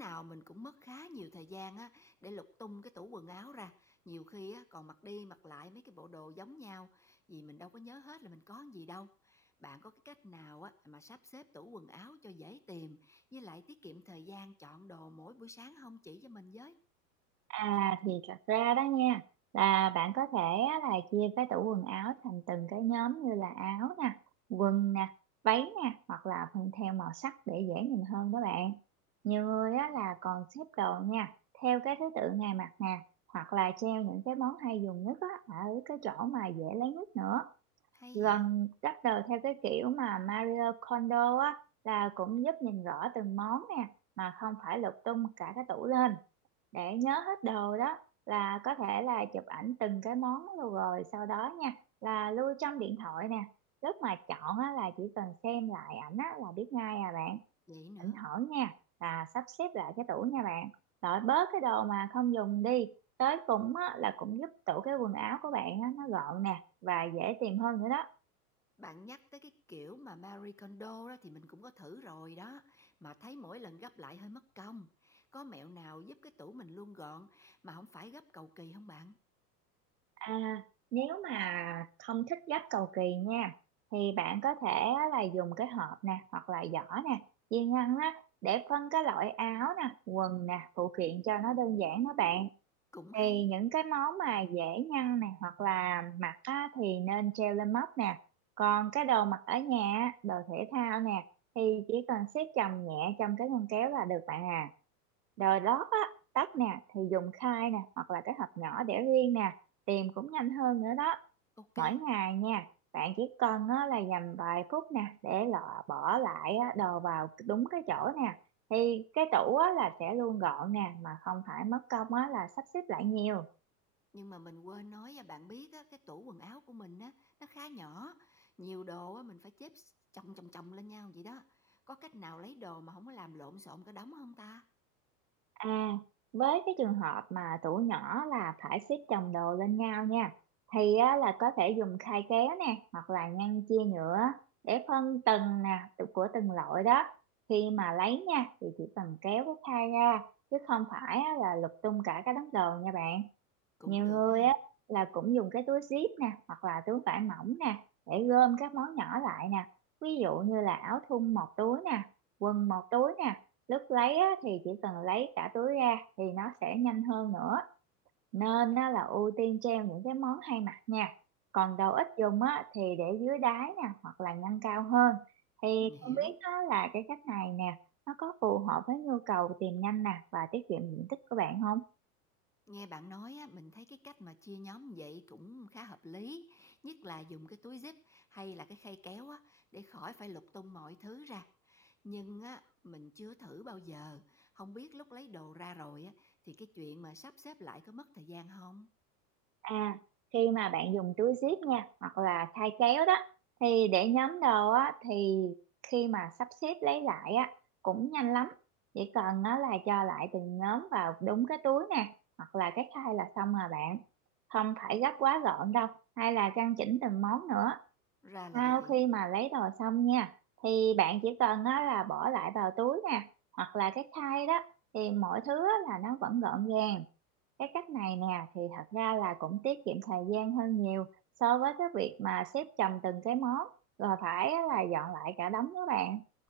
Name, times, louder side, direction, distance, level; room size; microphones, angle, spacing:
voice 1, 0.0-16.7 37.9-38.5 57.7-58.2 68.8-79.2 92.9-93.4 111.6-112.0 124.1-134.7 153.8-154.5 175.8-176.4 182.7-198.9 218.2-219.0, left 2 dB, 5° left, 1.3 m, -50 dB
voice 2, 17.5-19.2 19.5-24.2 24.5-25.1 25.4-28.8 29.2-31.3 31.6-33.0 33.3-37.5 38.1-41.6 41.8-43.9 44.2-46.2 46.7-48.0 48.3-51.8 52.0-53.5 53.8-57.4 58.0-58.7 59.0-60.7 61.0-62.9 63.2-68.1 80.2-80.6 80.9-83.5 83.9-87.2 87.5-92.5 93.1-98.2 98.6-101.2 101.6-104.7 105.4-109.6 109.9-111.2 111.8-112.7 112.9-118.4 118.7-122.5 122.7-123.5 135.6-136.0 136.3-140.3 140.7-144.4 144.6-147.1 147.5-153.3 153.9-154.6 154.9-159.7 160.0-162.1 162.4-163.4 163.7-167.7 168.3-171.1 171.5-175.2 175.6-177.8 178.1-181.8 199.6-200.0 200.3-203.3 203.6-205.6 205.8-207.5 207.8-208.5 208.9-212.1 212.4-214.0 214.5-217.8 218.5-220.3 220.6-223.3 223.5-224.7 224.9-227.1 227.6-231.1 231.4-233.7 234.0-236.2, right 12 dB, 85° right, 0.9 m, -32 dB
19.5 x 15.5 x 3.1 m
hypercardioid pair, 100°, 47 cm